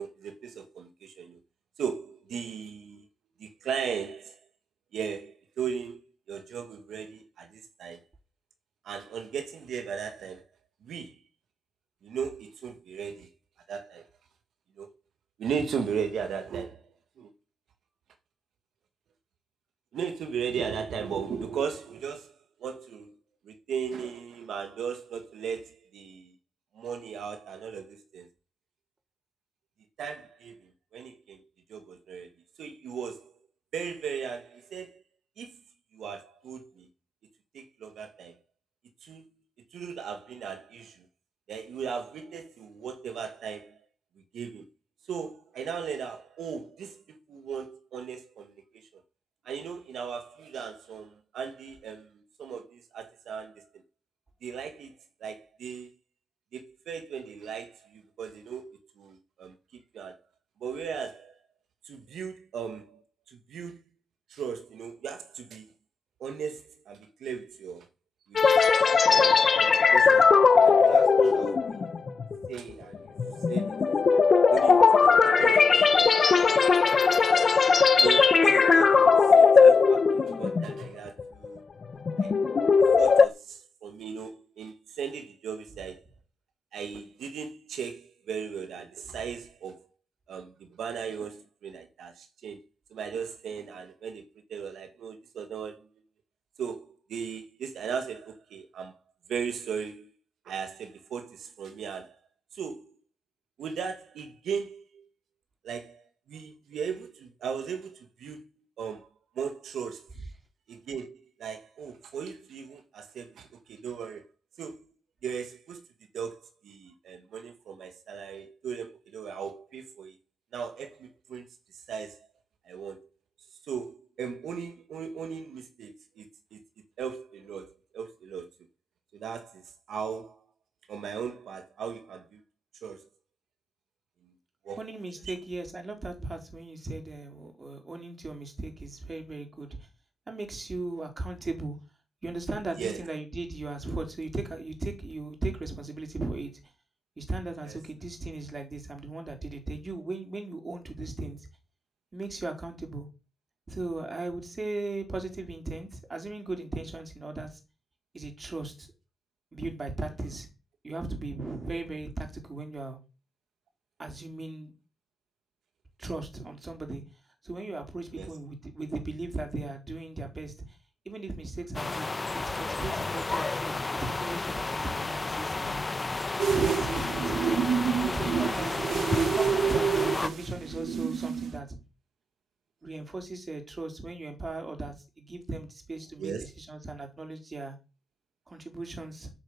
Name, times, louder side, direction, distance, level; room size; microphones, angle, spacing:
voice 1, 0.0-1.4 1.8-3.0 3.4-4.4 4.9-6.0 6.3-8.0 8.8-10.4 10.8-11.2 12.0-13.3 13.7-14.1 14.8-14.9 15.4-16.8 17.2-17.3 19.9-22.3 22.6-23.1 23.5-26.3 26.7-28.3 30.0-30.6 30.9-31.4 31.7-32.3 32.6-33.3 33.7-35.0 35.4-35.6 35.9-36.9 37.5-38.4 39.0-39.3 39.7-41.0 41.5-43.8 44.3-44.6 45.1-48.5 49.5-52.1 52.4-53.7 54.4-54.9 55.2-55.9 56.5-60.2 60.6-61.4 61.8-63.0 63.3-63.8 64.3-65.7 66.2-67.9 68.3-68.4 69.0-70.3 70.6-71.9 72.5-73.1 73.5-73.8 74.5-76.7 78.0-81.6 82.2-82.3 83.0-86.0 86.7-89.9 90.3-92.6 92.9-94.2 94.5-95.9 96.6-98.9 99.3-100.1 100.5-102.2 102.5-102.9 103.6-105.0 105.6-108.4 108.8-109.1 109.4-110.0 110.7-114.2 114.6-114.8 115.2-115.8 116.1-120.1 120.5-121.5 121.7-122.2 122.7-123.1 123.7-126.6 127.0-128.5 129.1-129.6 129.9-130.4 130.9-132.4 132.8-133.0 134.6-134.8 142.8-143.0 147.7-147.8 168.1-168.3 186.2-186.5, right 7 dB, 85° right, 2.1 m, -37 dB
sound 1, 68.4-80.9 81.2-81.5 81.9-83.3, left 5 dB, 45° left, 1.5 m, -20 dB
voice 2, 134.8-139.9 140.3-141.8 142.2-146.6 147.2-151.5 152.1-153.1 153.7-157.6 158.1-158.9 159.5-160.5 160.8-163.0 164.0-164.7 166.0-167.0 167.4-170.8 171.1-172.1 172.3-175.8 176.5-177.4 178.0-181.8 182.8-187.8 188.5-189.3, right 2 dB, 30° right, 4.0 m, -37 dB
sound 2, 171.7-180.3, left 3 dB, 25° left, 1.2 m, -32 dB
sound 3, 176.4-181.6, right 7 dB, 70° right, 1.5 m, -28 dB
11.0 x 9.0 x 7.4 m
wide cardioid pair, 130°, 0 cm